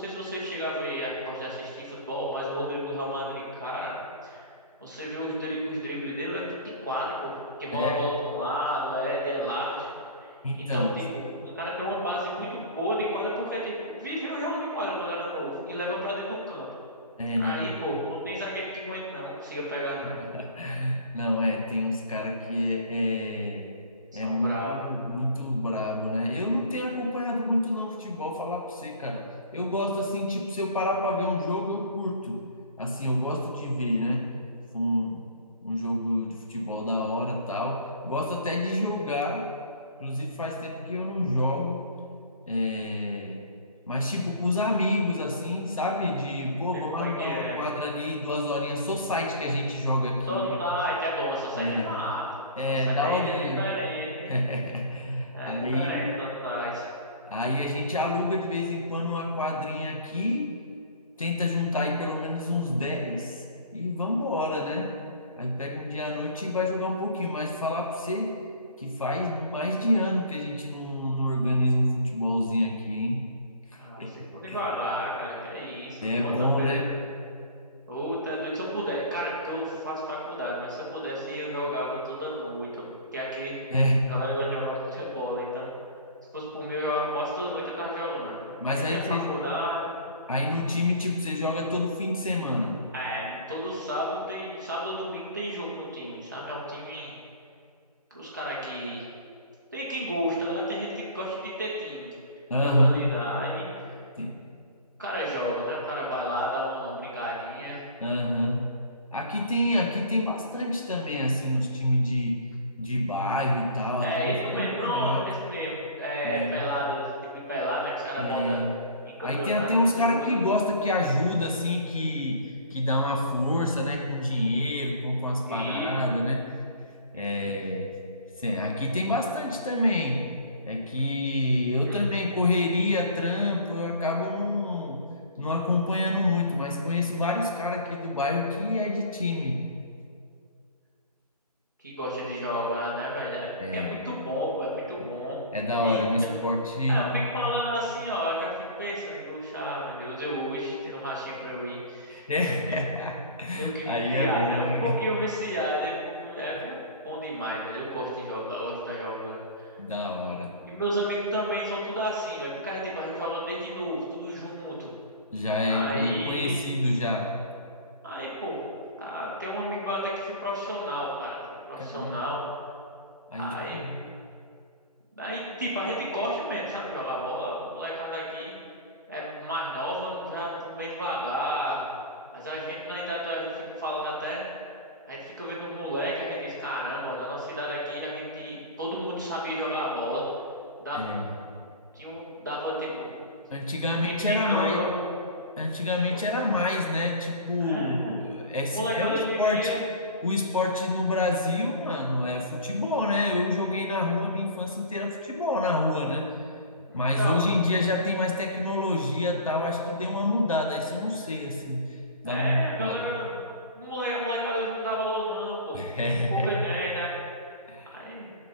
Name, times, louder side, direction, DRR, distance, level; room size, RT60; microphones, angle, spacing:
voice 1, 0.0-3.9 4.2-4.5 4.8-7.3 7.6-9.9 10.2-10.3 10.6-16.7 17.4-20.1 24.1-24.8 46.9-47.6 50.2-52.4 52.9-54.3 55.3-56.9 73.8-77.0 77.9-83.7 84.1-85.7 86.3-88.6 88.9-89.9 92.9-97.1 98.1-99.0 99.7-102.1 102.6-103.7 105.0-107.8 114.0-118.6 119.2-119.7 119.9-120.4 125.5-126.0 127.1-127.6 131.8-132.0 141.8-145.4 145.8-146.5 146.9-148.5 148.8-152.8 153.5-156.8 157.0-159.7 160.7-164.9 165.7-166.6 168.0-168.6 169.0-171.4 171.7-172.4 173.4-173.8 175.2-178.5 179.1-181.8 182.3-184.4 185.1-190.2 190.8-191.2 191.9-193.1 193.9-195.0 196.1-196.2 197.6-198.1 198.7-199.8 206.9-207.4 212.2-213.5 213.7-215.8 216.3-217.1 217.9-218.3, equal, 30° right, -6 dB, 1.0 m, -31 dB
voice 2, 7.7-8.1 10.4-10.9 17.2-17.7 20.0-23.7 24.1-29.3 29.5-32.4 32.8-34.3 34.7-35.2 35.6-39.5 40.0-41.8 42.5-43.4 43.9-50.5 51.6-51.9 52.6-53.6 54.3-56.1 57.3-60.5 61.2-63.4 63.7-65.0 65.4-68.4 68.8-73.2 73.7-74.6 76.0-76.9 83.7-84.2 88.6-89.3 90.3-92.8 102.5-103.1 104.2-104.4 108.0-108.7 109.1-112.4 112.8-115.2 116.2-116.7 118.2-118.7 119.2-122.4 122.7-126.4 127.1-127.9 128.4-130.3 130.6-135.0 135.4-139.6 143.6-144.0 145.5-147.2 152.1-155.0 159.8-160.6 165.3-167.3 171.8-172.2 173.3-174.0 190.9-191.3 193.5-194.9 195.6-199.8 200.2-206.3 206.9-212.0 212.2-213.0 215.7-216.5 217.7-217.9, left 1 dB, 55° left, 2 dB, 0.7 m, -27 dB
5.1 x 3.8 x 5.1 m, 2.3 s
figure-of-eight pair, 170°, 21 cm